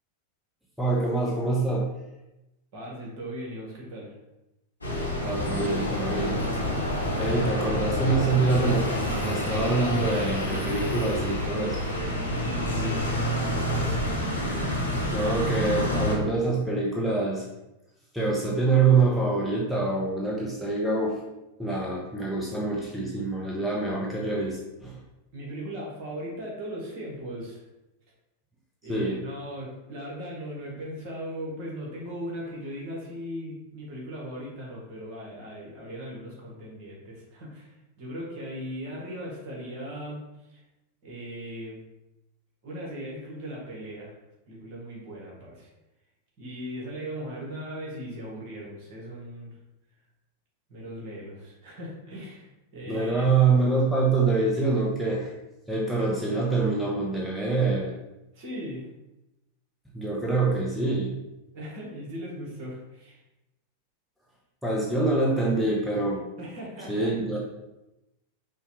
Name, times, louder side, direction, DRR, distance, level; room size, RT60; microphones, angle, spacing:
voice 1, 0.8-1.9 5.2-6.5 7.2-8.9 9.2-11.8 14.8-14.9 15.1-17.5 18.1-21.2 21.6-25.0 28.9-29.2 52.9-55.3 55.7-57.9 59.9-61.1 64.6-66.3 66.9-67.4, right 3 dB, ahead, -4 dB, 0.6 m, -25 dB
voice 2, 2.7-4.1 12.3-13.2 25.3-27.6 28.8-40.2 40.5-40.6 41.0-41.8 42.6-44.2 44.5-45.7 46.4-49.5 50.7-53.3 58.3-58.9 61.5-63.2 66.4-67.2, equal, 45° right, -3 dB, 1.4 m, -38 dB
sound 1, 4.8-16.1, left 1 dB, 80° left, 0.8 m, -28 dB
5.4 x 2.3 x 3.0 m, 0.95 s
figure-of-eight pair, 90°, 0 cm